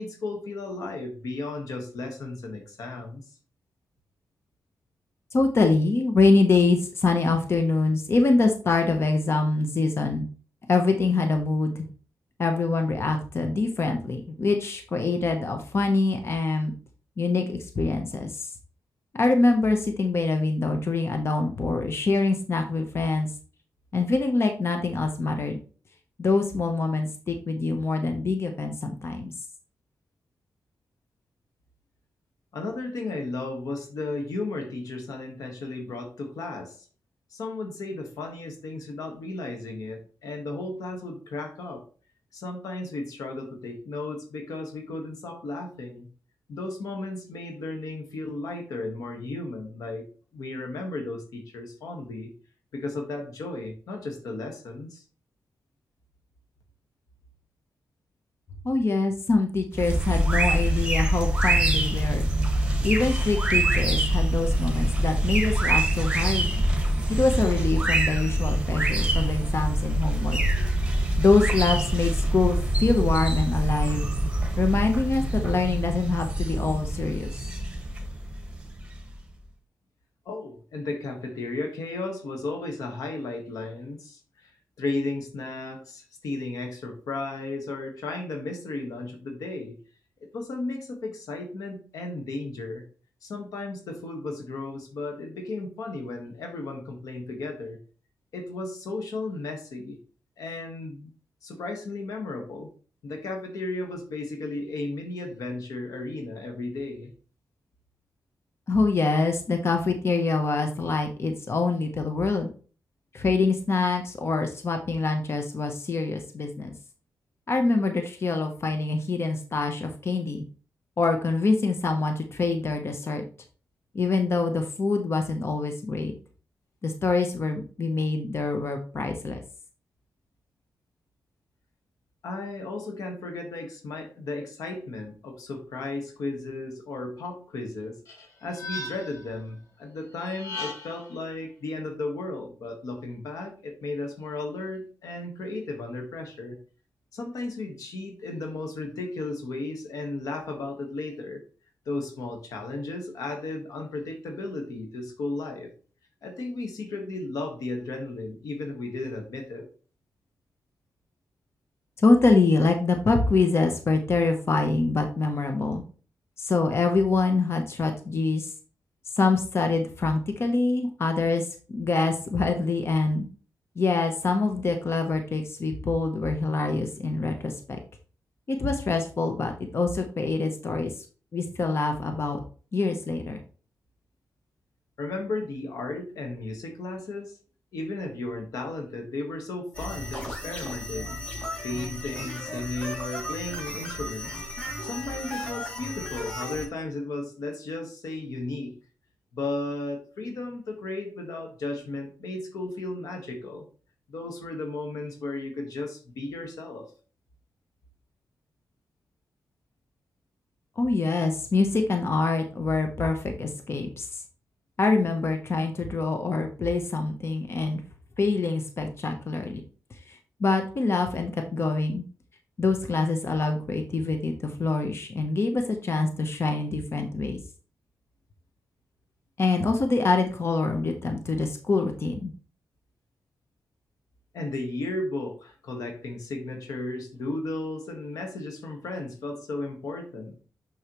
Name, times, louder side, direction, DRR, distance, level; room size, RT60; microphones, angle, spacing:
voice 1, 0.0-3.4 32.5-36.9 37.3-41.9 42.3-46.1 46.5-50.0 50.3-52.3 52.7-55.0 80.2-84.5 84.8-89.8 90.3-92.9 93.2-97.8 98.3-100.0 100.4-101.1 101.4-102.7 103.0-107.1 132.2-138.0 138.4-146.6 147.1-151.4 151.8-155.7 156.2-159.7 185.0-187.4 187.7-191.2 191.6-194.3 194.8-198.7 199.3-203.6 204.1-206.8 234.3-240.4, left 2 dB, 90° left, 3 dB, 1.6 m, -34 dB
voice 2, 5.3-10.3 10.7-11.9 12.4-16.7 17.2-18.5 19.1-23.3 23.9-25.6 26.2-29.3 58.6-62.2 62.8-66.5 67.1-70.6 71.2-74.1 74.6-77.3 108.7-112.5 113.1-116.7 117.5-120.4 121.0-123.3 123.9-126.1 126.8-129.4 162.0-165.8 166.4-168.5 169.1-173.2 173.8-177.8 178.5-180.9 181.3-182.4 182.7-183.4 210.8-214.2 214.8-217.8 218.2-219.6 220.1-222.0 222.6-227.4 229.4-232.3, left 3 dB, 50° left, 5 dB, 1.0 m, -25 dB
sound 1, 59.7-79.2, right 1 dB, 20° right, 1.7 m, -25 dB
sound 2, 138.1-139.3 140.2-141.1, left 3 dB, 70° left, 2.9 m, -37 dB
sound 3, 189.7-196.7, left 1 dB, 25° left, 2.7 m, -35 dB
6.6 x 6.3 x 3.1 m, 0.40 s
cardioid pair, 85°, 6 cm